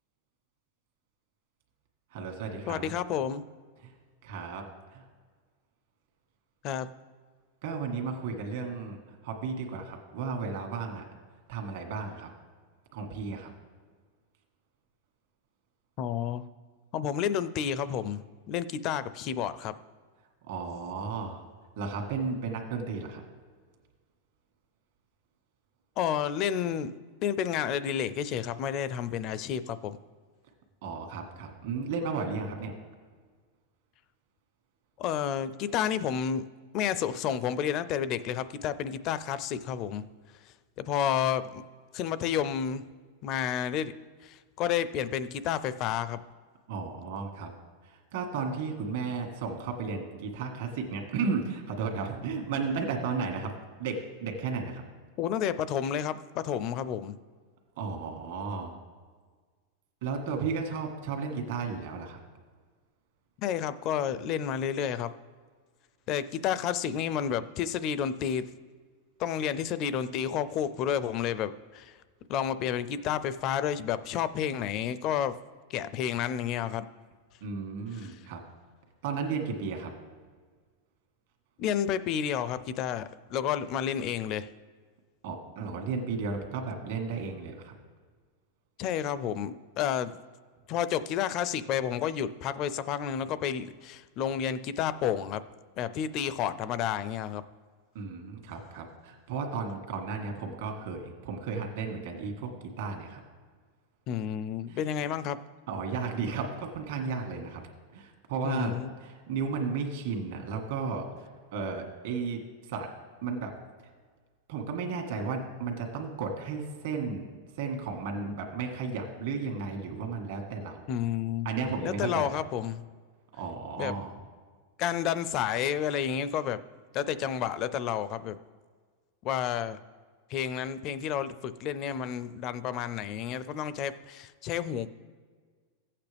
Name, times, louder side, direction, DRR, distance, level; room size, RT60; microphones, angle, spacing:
voice 1, 2.1-2.9 3.8-3.9 4.2-5.0 7.6-9.0 9.2-11.0 11.5-12.3 12.9-13.5 20.5-21.4 21.8-23.2 30.8-32.7 46.7-47.5 47.8-53.5 53.8-54.8 57.8-58.8 60.0-62.2 77.4-78.4 79.0-79.9 85.2-87.7 98.0-103.2 104.7-104.9 105.7-107.6 107.9-108.7 109.0-112.4 112.7-112.9 113.2-113.5 114.5-117.3 117.6-120.8 121.5-122.3 123.4-124.1, right 5 dB, 70° right, 4 dB, 1.8 m, -34 dB
voice 2, 2.7-3.4 6.6-6.9 16.0-16.4 16.9-19.8 26.0-26.9 27.2-30.0 35.0-36.5 36.7-40.1 40.8-41.6 41.9-42.8 43.2-43.9 44.2-46.2 55.2-57.2 63.4-65.1 66.1-68.5 69.2-72.0 72.3-75.4 75.7-76.9 78.0-78.2 81.6-84.5 88.8-90.2 90.7-95.4 95.8-97.4 104.1-105.4 108.4-108.9 120.9-121.5 121.8-122.8 123.8-123.9 124.8-126.6 126.9-128.4 129.2-129.8 130.3-134.9, left 9 dB, 40° left, 14 dB, 0.5 m, -30 dB
14.5 x 8.4 x 3.5 m, 1.6 s
supercardioid pair, 140°, 0 cm